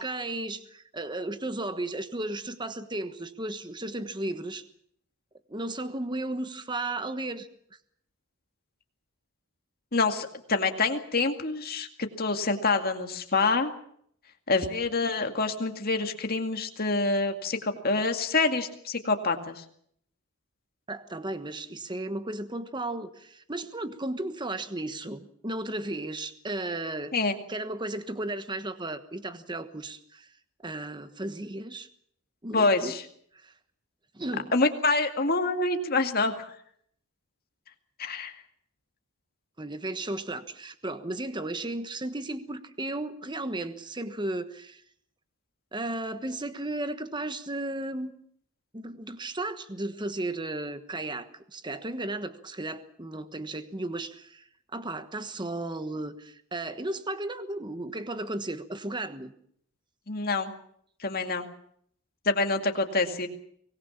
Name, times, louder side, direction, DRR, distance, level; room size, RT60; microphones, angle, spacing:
voice 1, 0.0-4.6 5.5-7.5 20.9-27.1 27.5-30.3 30.6-31.9 32.4-32.9 33.4-33.5 34.1-34.5 39.6-44.8 45.7-48.1 48.7-59.3, right 2 dB, 20° right, 10 dB, 1.2 m, -34 dB
voice 2, 9.9-13.7 14.5-19.6 27.1-27.3 32.5-33.0 34.5-36.5 38.0-38.3 60.1-60.5 61.0-61.5 62.3-63.3, left 3 dB, 40° left, 5 dB, 2.2 m, -26 dB
24.0 x 19.0 x 7.3 m, 0.66 s
head